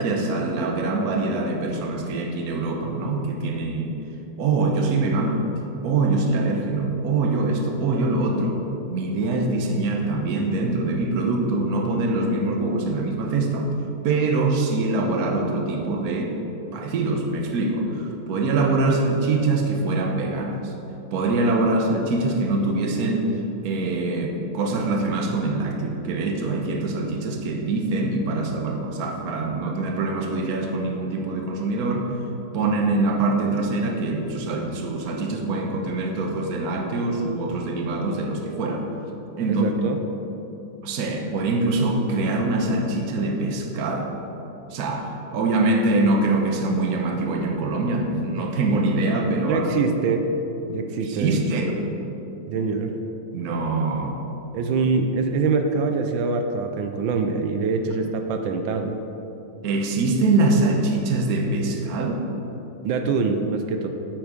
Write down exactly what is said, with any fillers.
gracias a la gran variedad de personas que hay aquí en Europa, ¿no? Que tienen, oh, yo soy vegano, oh, yo soy alérgeno, oh, yo esto, oh, yo lo otro. Mi idea es diseñar también dentro de mi producto, no poner los mismos huevos en la misma cesta, pero sí elaborar otro tipo de parecidos, me explico. Podría elaborar salchichas que fueran veganas, podría elaborar salchichas que no tuviesen eh, cosas relacionadas con el lácteo, que de hecho hay ciertas salchichas que dicen, y para, bueno, o sea, para no tener problemas judiciales con ningún tipo de consumidor, ponen en la parte trasera que sus, sus salchichas pueden contener trozos de lácteos u otros derivados de los que fueran. Entonces, se puede incluso crear una salchicha de pescado. O sea, obviamente no creo que sea muy llamativo allá en Colombia, no tengo ni idea, pero... Ya existe, ya existe. ¿Existe? Señor. No. Es un, es, ese mercado ya se ha abarcado acá en Colombia y de hecho ya está patentado. ¿Existen las salchichas de pescado? De atún, más que todo.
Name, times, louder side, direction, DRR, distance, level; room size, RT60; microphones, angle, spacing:
voice 1, 0.0-3.9 4.4-5.5 5.8-8.6 8.9-13.7 14.0-16.3 16.7-20.7 21.1-23.3 23.6-32.1 32.5-38.9 39.4-39.6 40.8-44.1 44.7-49.7 51.0-51.8 53.3-54.2 59.6-62.2, right 2 dB, 55° right, 2 dB, 1.3 m, -24 dB
voice 2, 39.5-40.0 49.5-50.2 50.7-51.4 52.5-52.9 54.5-59.0 62.8-63.9, right 4 dB, 85° right, 6 dB, 1.4 m, -24 dB
8.6 x 6.2 x 5.1 m, 3.0 s
omnidirectional pair, 2.1 m